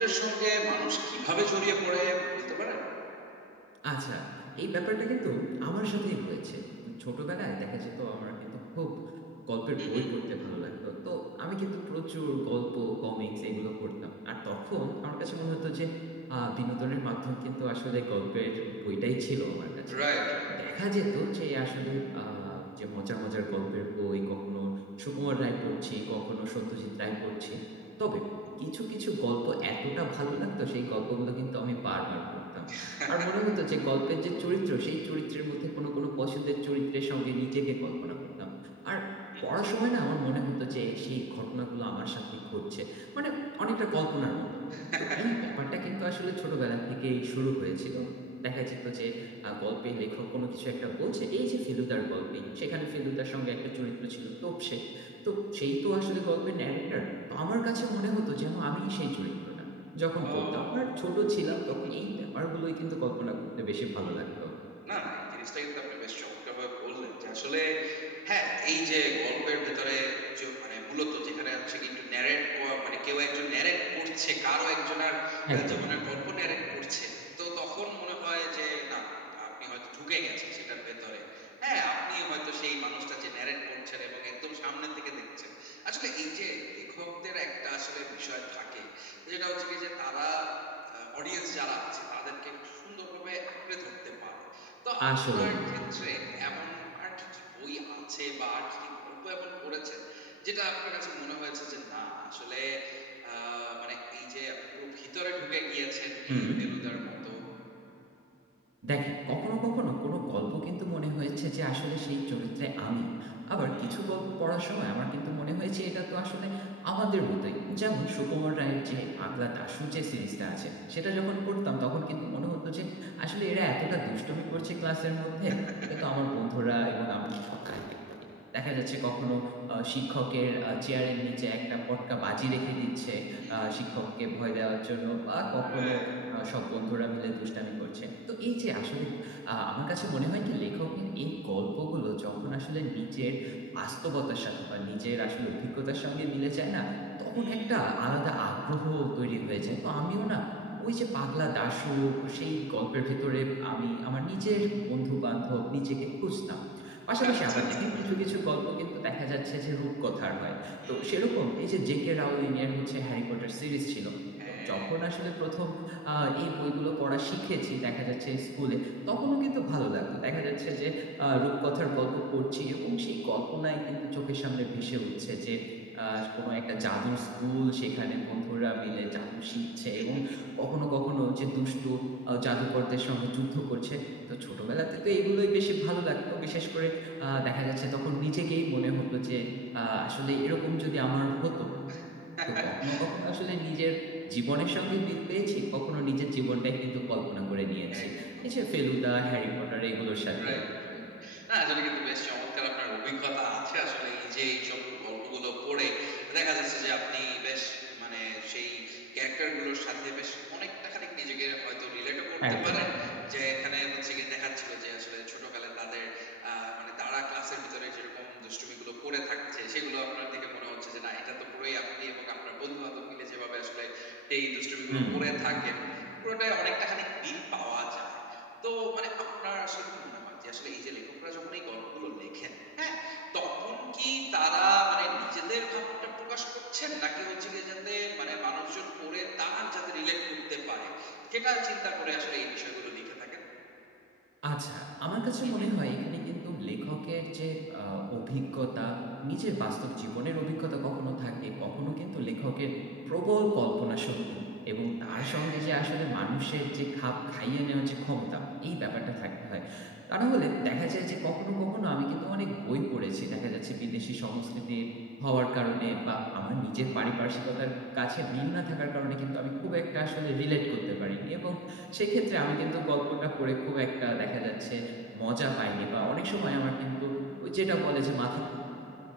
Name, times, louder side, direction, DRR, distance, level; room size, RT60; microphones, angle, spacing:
voice 1, 0.0-2.8 9.8-10.1 19.9-20.5 32.7-33.1 39.3-39.4 44.7-45.3 60.1-60.8 64.0-64.2 64.9-77.1 77.4-79.0 79.3-90.5 90.8-93.9 94.2-95.5 95.9-107.5 113.8-113.9 121.0-121.1 133.4-133.7 135.6-136.1 147.3-147.8 157.2-157.9 160.8-161.2 164.4-165.0 179.1-179.6 179.9-180.0 184.4-184.7 191.9-192.0 192.4-193.1 197.9-198.1 198.4-198.6 200.4-229.1 229.4-232.5 232.8-243.3 245.4-245.7 255.0-255.7, right 3 dB, 45° right, 0 dB, 1.7 m, -34 dB
voice 2, 3.8-4.3 4.6-9.0 9.5-15.9 16.3-19.8 20.5-27.6 28.0-28.3 28.6-38.5 38.8-39.1 39.4-42.2 42.5-44.5 45.2-48.1 48.4-59.5 59.9-64.5 75.5-75.9 95.0-95.7 106.3-106.7 108.8-127.8 128.5-136.0 136.3-146.9 147.2-150.4 150.8-164.2 164.5-175.6 175.9-182.0 182.3-184.0 184.3-189.5 189.7-191.7 192.5-194.0 194.3-200.6 212.4-212.8 224.9-225.3 244.4-252.8 253.1-264.9 265.2-278.4, right 2 dB, 85° right, 3 dB, 0.7 m, -32 dB
12.0 x 11.5 x 5.5 m, 3.0 s
head